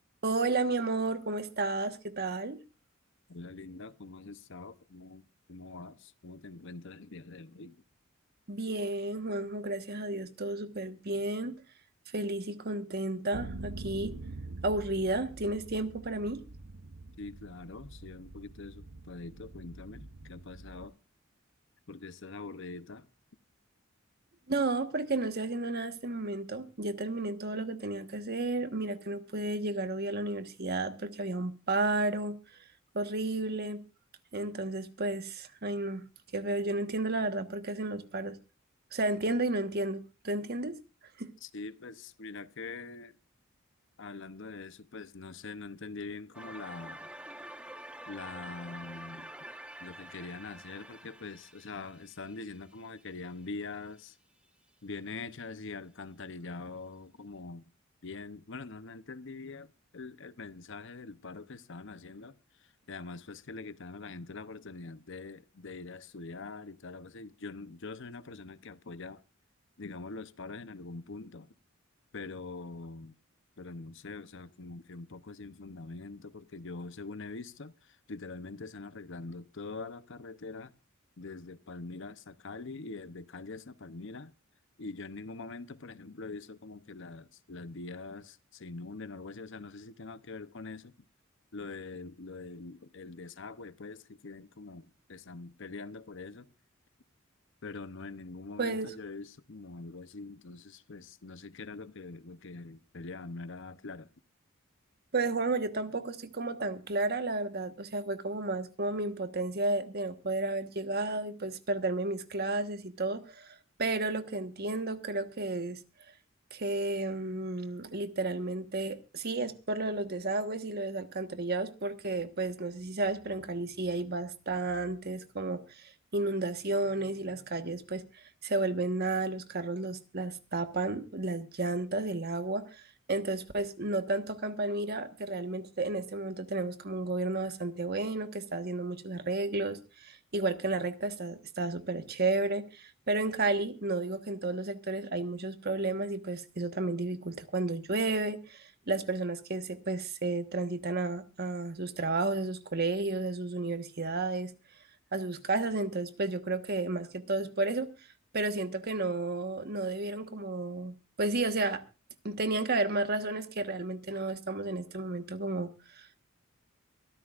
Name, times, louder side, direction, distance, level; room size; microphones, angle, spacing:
voice 1, 0.2-2.6 8.5-11.6 12.1-14.2 14.6-16.4 24.5-32.4 32.9-33.8 34.3-36.0 36.3-38.4 38.9-40.8 41.2-41.3 98.6-98.9 105.1-115.8 116.5-132.8 133.1-154.5 155.1-157.9 158.3-161.8 162.2-166.2, right 2 dB, 50° right, 1.4 m, -32 dB
voice 2, 3.3-7.8 17.2-20.9 21.9-23.1 41.4-43.2 44.0-47.1 48.1-49.3 49.8-54.2 54.8-57.6 58.0-62.4 62.9-69.2 69.8-71.5 72.1-73.1 73.6-80.7 81.2-84.3 84.8-90.9 91.5-96.5 97.6-104.1, left 3 dB, 65° left, 0.8 m, -44 dB
sound 1, 13.3-20.9, right 2 dB, 65° right, 0.8 m, -45 dB
sound 2, 46.3-53.2, right 1 dB, 5° right, 1.2 m, -47 dB
23.5 x 13.5 x 2.5 m
head